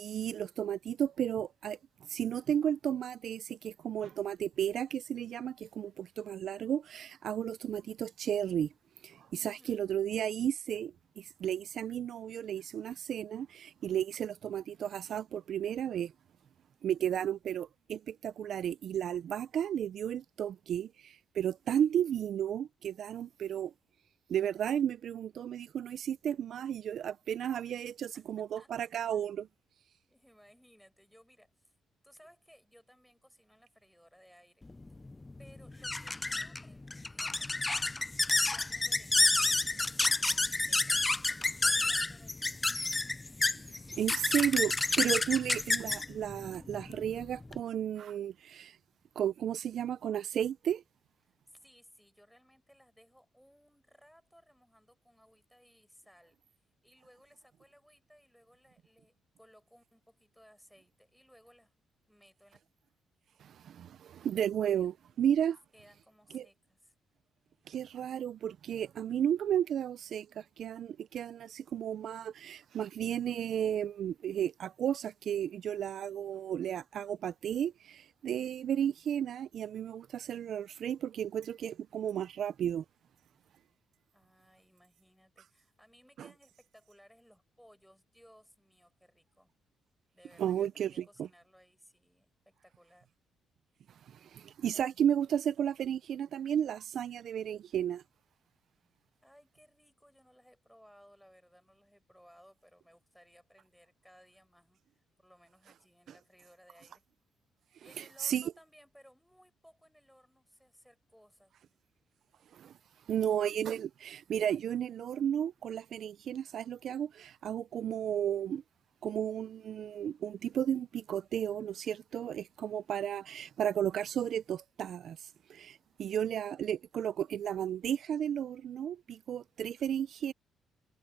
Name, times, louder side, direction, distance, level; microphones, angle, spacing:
voice 1, 0.0-1.8 2.1-8.7 9.0-16.1 16.8-23.7 24.3-29.4 43.9-48.8 49.2-50.8 63.4-65.6 66.3-66.5 67.7-82.8 86.2-86.3 90.4-91.3 94.1-98.0 108.0-108.5 112.5-112.7 113.1-118.6 119.0-130.3, right 9 dB, 65° right, 0.5 m, -33 dB
voice 2, 9.3-9.9 28.1-29.5 30.0-31.8 32.0-34.7 35.4-42.6 51.5-61.7 62.1-62.6 64.7-64.9 65.7-66.9 84.1-89.5 90.1-93.1 99.2-107.0 107.8-111.5 126.0-126.1, equal, ahead, 5.8 m, -62 dB
sound 1, 34.7-47.6, left 2 dB, 20° left, 0.3 m, -30 dB
sound 2, 81.3-82.5 82.9-84.5 84.8-85.1 86.4-87.0, right 13 dB, 85° right, 4.5 m, -69 dB
cardioid pair, 90°, 0 cm